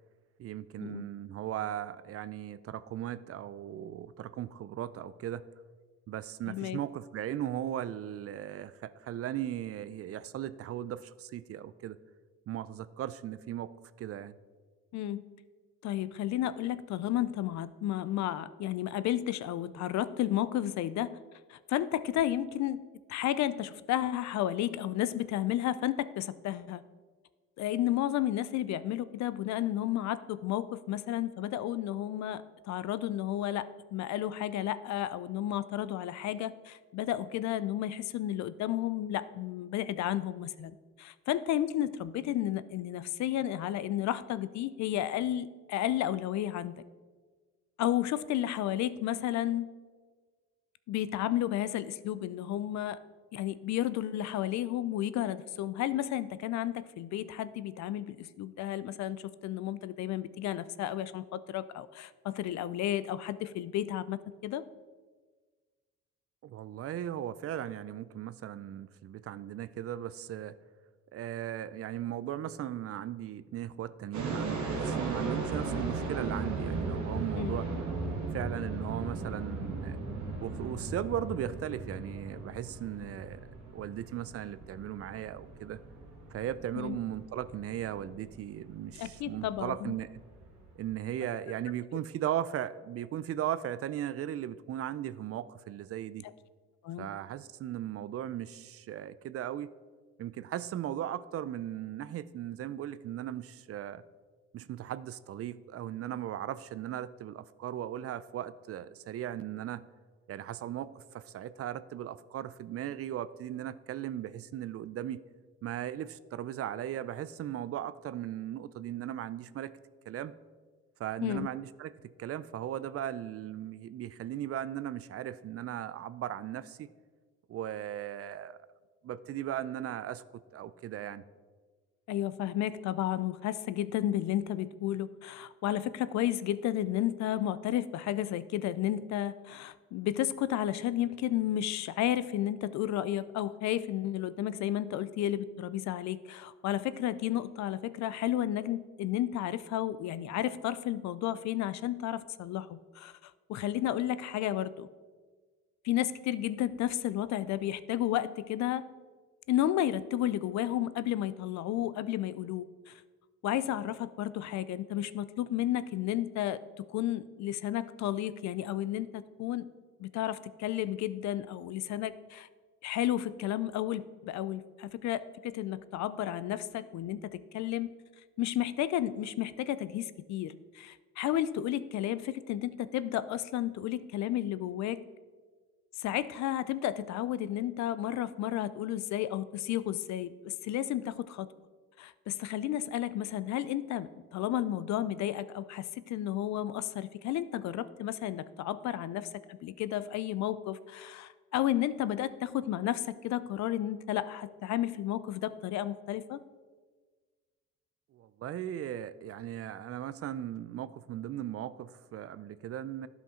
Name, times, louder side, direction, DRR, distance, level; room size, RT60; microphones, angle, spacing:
voice 1, 0.4-5.5 6.1-12.0 12.5-13.7 14.0-14.3 66.4-70.6 71.1-77.7 78.3-80.0 80.4-85.8 86.3-90.1 90.8-96.2 97.0-99.7 100.2-104.0 104.5-109.8 110.3-115.2 115.6-119.8 120.1-120.3 121.0-126.9 127.5-128.6 129.0-131.2 208.1-213.1, right 11 dB, 50° right, 16 dB, 0.4 m, -37 dB
voice 2, 6.5-6.8 14.9-15.2 15.8-21.2 21.5-22.8 23.1-26.8 27.6-46.8 47.8-49.7 50.9-53.0 53.3-64.6 77.4-77.6 86.8-87.0 89.0-89.9 96.8-97.1 121.2-121.5 132.1-154.9 155.8-158.8 159.5-162.9 163.4-166.6 166.9-169.7 170.0-172.5 172.8-177.9 178.4-185.0 186.0-191.5 192.0-206.4, left 12 dB, 65° left, 15 dB, 0.4 m, -32 dB
sound 1, 74.1-90.9, right 3 dB, 70° right, 1.6 m, -37 dB
11.5 x 5.2 x 3.7 m, 1.4 s
supercardioid pair, 70°, 30 cm